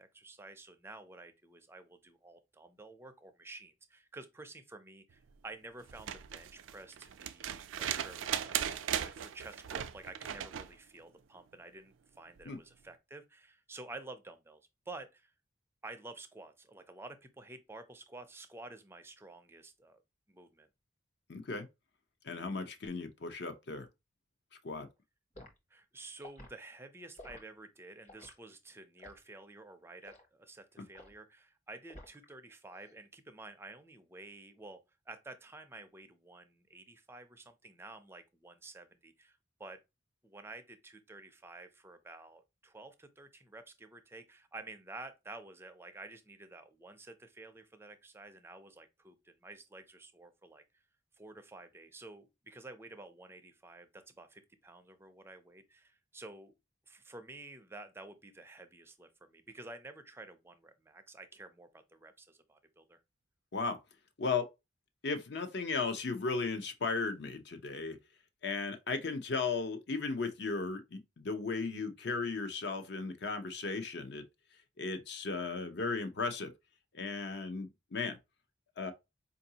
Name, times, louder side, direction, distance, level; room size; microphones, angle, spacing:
voice 1, 0.0-8.6 8.9-14.6 14.9-15.3 15.8-20.0 20.3-20.7 25.7-39.8 40.2-50.6 51.2-56.5 56.9-63.0, right 2 dB, 15° right, 0.4 m, -51 dB
sound 1, 5.9-10.7 12.4-12.5, right 9 dB, 85° right, 0.4 m, -37 dB
voice 2, 21.3-21.7 22.2-23.9 24.6-24.9 63.5-63.8 64.2-64.4 65.0-68.0 68.4-74.2 74.8-76.5 76.9-78.2 78.8-78.9, left 4 dB, 60° left, 0.7 m, -36 dB
Liquid, 25.3-25.6 26.2-26.5 27.1-27.4 28.1-28.4 29.0-29.3 30.0-30.3 30.9-31.2 31.9-32.3 32.7-32.9, left 1 dB, 35° left, 1.0 m, -52 dB
4.6 x 2.6 x 2.8 m
head